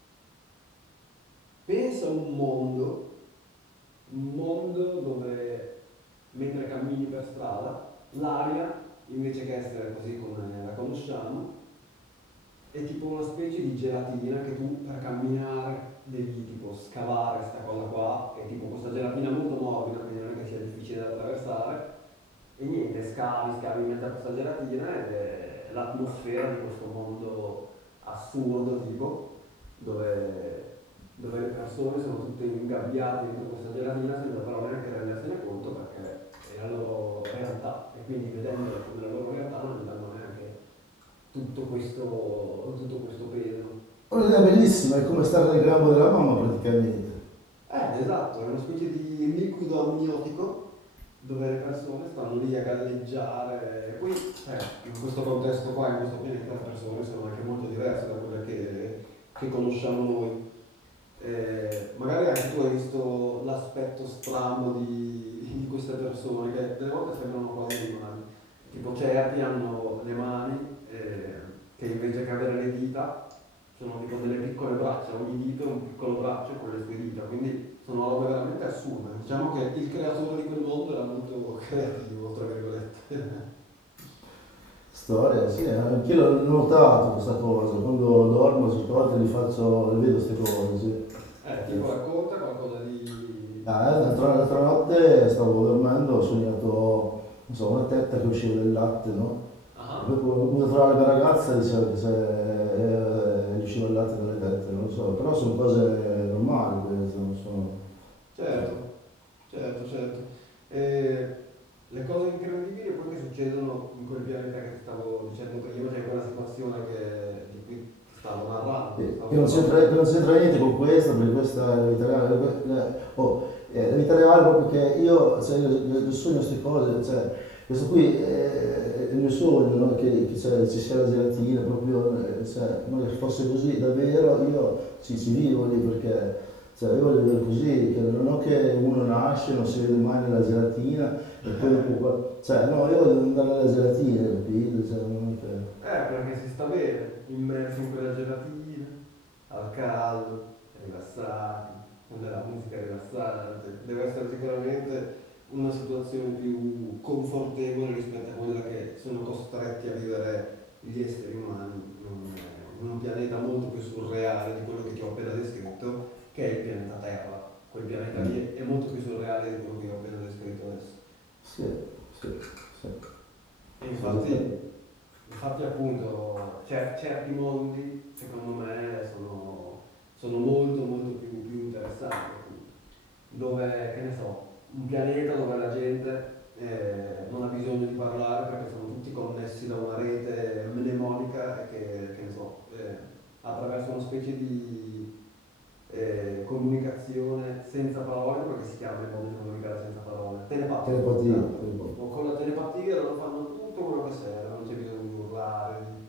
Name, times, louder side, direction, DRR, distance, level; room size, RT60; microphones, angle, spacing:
voice 1, 1.7-3.0 4.1-5.7 6.3-7.8 8.1-8.8 9.1-11.5 12.7-21.8 22.6-27.6 28.0-29.2 29.8-30.7 31.2-36.2 36.4-40.6 41.3-43.7 47.7-50.6 51.2-59.1 59.4-60.4 61.2-68.2 68.7-71.5 71.8-73.2 73.8-83.5 84.0-84.2 91.4-93.7 99.8-100.1 108.4-108.8 109.5-110.4 110.7-111.3 111.9-117.8 118.1-119.8 141.4-141.9 145.8-149.0 149.5-150.4 150.7-151.8 152.1-155.2 155.5-160.5 160.8-166.0 166.3-167.5 167.7-170.9 173.8-174.4 175.3-179.8 180.2-182.6 183.3-184.4 184.7-186.3 186.5-193.1 193.4-195.1 195.9-200.9 201.2-206.0, equal, 30° right, -4 dB, 0.6 m, -31 dB
voice 2, 44.1-47.1 84.2-84.3 85.1-91.2 91.7-91.8 93.7-97.1 97.5-99.3 100.0-107.8 108.6-108.7 119.0-136.3 136.8-142.1 142.4-145.6 168.1-168.3 171.4-171.8 172.2-172.3 172.8-172.9 174.0-174.5 182.1-182.2 200.9-201.9, equal, 15° left, -7 dB, 0.5 m, -22 dB
2.8 x 2.8 x 2.3 m, 0.86 s
head